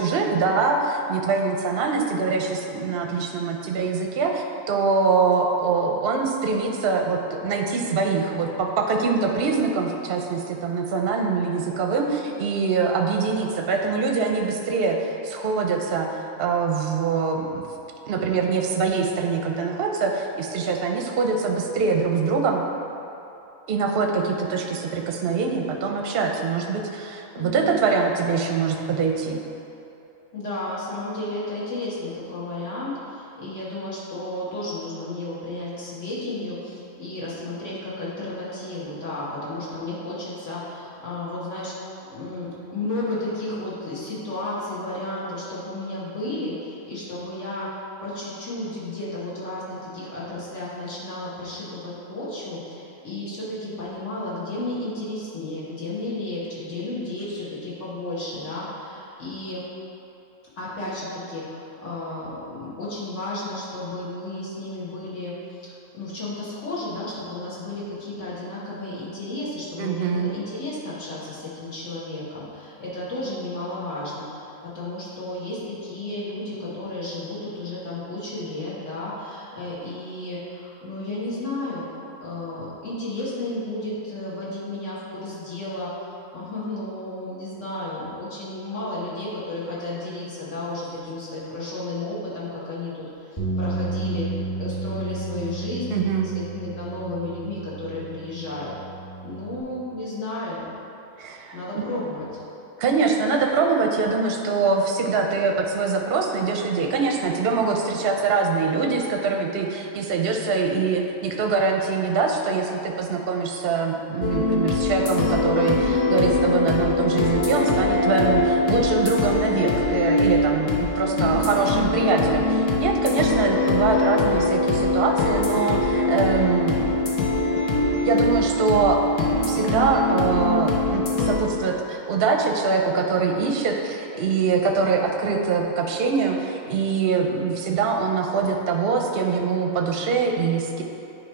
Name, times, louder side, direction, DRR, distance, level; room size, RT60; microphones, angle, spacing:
voice 1, 0.0-16.1 16.4-17.7 18.1-22.6 23.7-29.4 60.8-60.9 69.8-70.3 95.9-96.3 101.2-101.8 102.8-127.1 128.0-129.0 129.5-140.8, right 5 dB, 55° right, 3 dB, 0.7 m, -23 dB
voice 2, 27.3-27.7 30.3-59.6 60.6-65.7 65.9-81.8 82.2-96.0 96.3-98.7 99.2-100.6 101.5-102.2 121.1-121.6, left 2 dB, 60° left, -8 dB, 1.9 m, -33 dB
sound 1, 93.4-99.6, right 2 dB, 20° left, 1.3 m, -32 dB
sound 2, 114.2-131.4, left 2 dB, 85° left, 1.3 m, -22 dB
9.0 x 3.1 x 4.5 m, 2.9 s
omnidirectional pair, 1.4 m